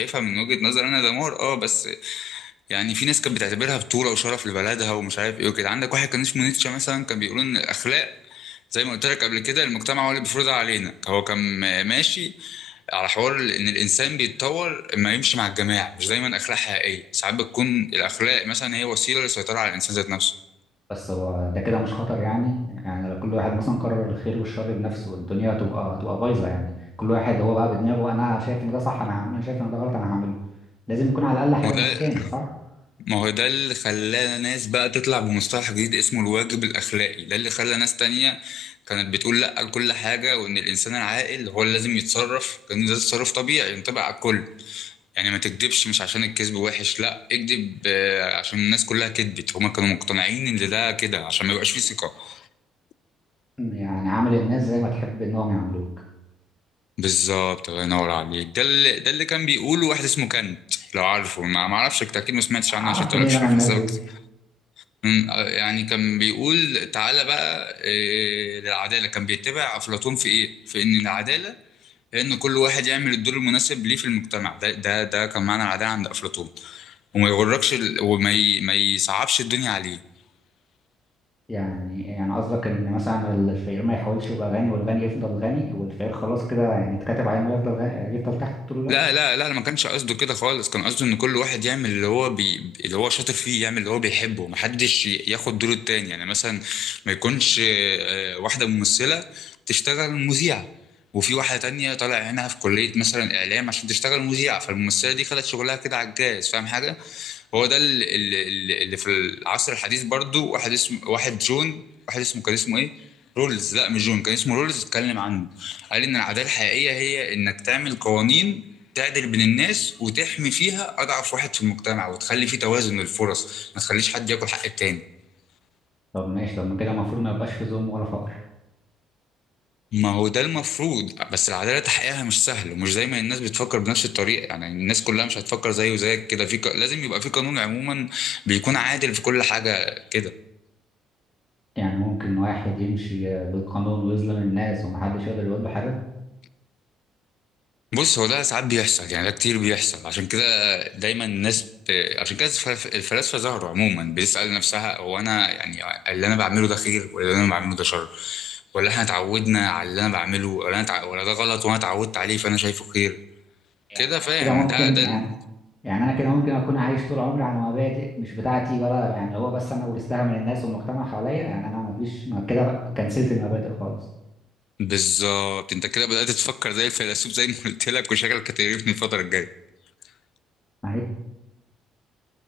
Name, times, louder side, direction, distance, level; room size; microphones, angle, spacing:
voice 1, 0.0-20.4 31.6-32.3 33.0-52.5 57.0-63.8 65.0-71.6 72.1-80.0 88.9-100.7 101.1-111.8 112.1-112.9 113.4-118.6 119.0-125.0 129.9-140.3 147.9-163.2 163.9-165.2 174.8-179.5, left 11 dB, 60° left, 0.4 m, -24 dB
voice 2, 20.9-26.7 27.0-30.3 30.9-32.5 53.6-55.8 62.8-63.9 81.5-88.9 126.1-128.4 141.8-146.0 163.9-164.0 164.4-165.2 165.8-174.0 180.8-181.0, left 1 dB, 20° left, 2.2 m, -25 dB
14.5 x 10.5 x 3.0 m
figure-of-eight pair, 45°, 0 cm